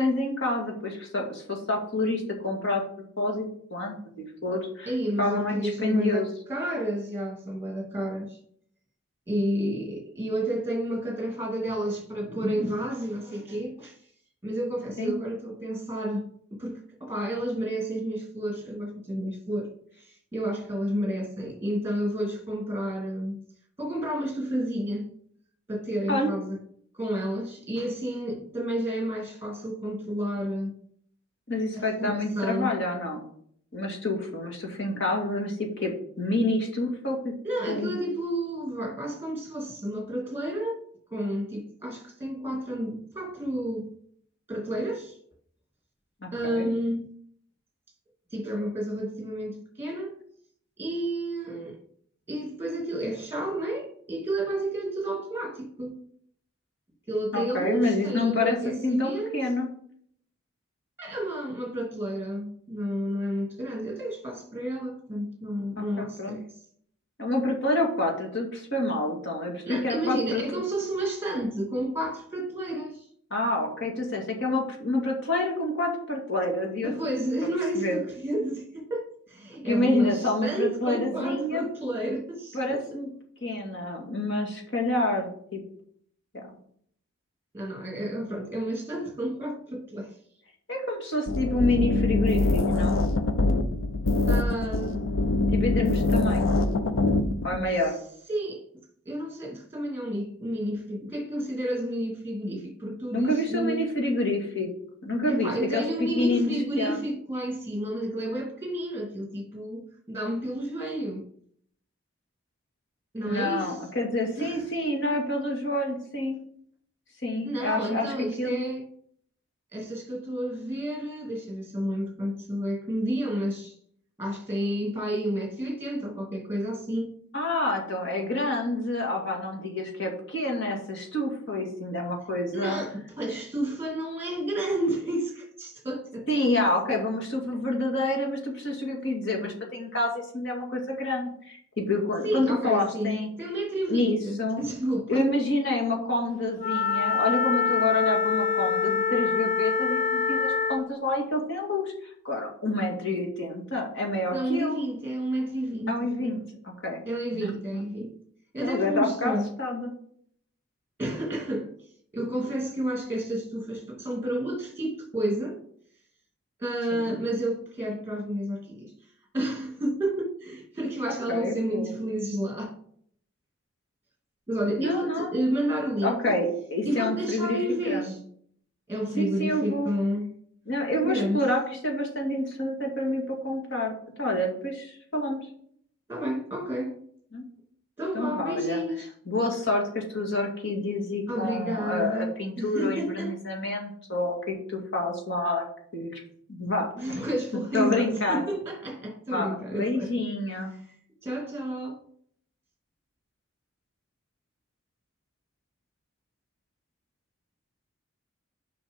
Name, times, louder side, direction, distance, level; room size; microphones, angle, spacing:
voice 1, 0.0-2.8 3.2-6.3 15.0-15.1 26.1-26.4 31.5-33.2 33.7-37.3 37.7-37.9 46.2-46.7 57.3-58.6 58.8-59.7 65.8-66.4 67.2-70.4 73.3-77.1 77.7-78.0 79.6-81.7 82.5-83.1 83.4-85.6 86.3-86.5 90.7-93.0 95.5-96.5 97.4-97.9 103.1-104.7 105.0-106.5 106.8-107.0 113.3-116.4 117.2-118.6 127.3-132.8 136.3-143.3 143.9-144.7 145.1-151.9 152.2-154.8 155.9-156.4 156.6-157.0 157.3-157.8 158.6-159.3 159.6-159.9 166.9-167.2 171.3-171.9 174.8-175.3 176.0-177.6 177.8-178.1 179.2-179.9 180.7-185.4 187.3-187.5 188.1-188.8 189.3-195.6 195.9-196.2 196.5-196.9 197.5-198.4 199.3-200.7, left 2 dB, 60° left, 2.2 m, -28 dB
voice 2, 4.9-8.4 9.3-14.0 14.4-23.4 23.8-25.1 25.7-26.6 26.9-30.7 31.7-32.7 37.4-40.8 41.1-43.9 44.5-45.1 46.3-47.1 48.3-50.2 50.8-51.8 52.3-56.0 57.1-59.4 61.0-66.4 69.7-73.0 76.8-82.8 87.5-90.1 94.3-95.0 98.3-98.6 99.1-103.9 105.3-111.3 113.1-113.8 114.4-114.7 117.4-118.8 119.7-123.7 124.2-127.1 132.5-136.3 142.2-145.2 154.3-156.4 157.0-158.1 158.5-159.5 161.0-161.7 162.1-165.6 166.6-168.9 169.3-172.7 174.5-176.4 176.8-178.2 178.9-180.3 181.0-181.5 186.1-187.0 188.0-189.1 191.3-193.3 196.6-196.7 197.0-200.1 200.9-201.0 201.2-202.0, right 1 dB, 10° right, 2.3 m, -31 dB
sound 1, 91.3-97.6, left 2 dB, 75° left, 0.7 m, -24 dB
Wind instrument woodwind instrument, 146.6-150.9, left 6 dB, 40° left, 0.6 m, -25 dB
7.5 x 5.6 x 5.2 m
head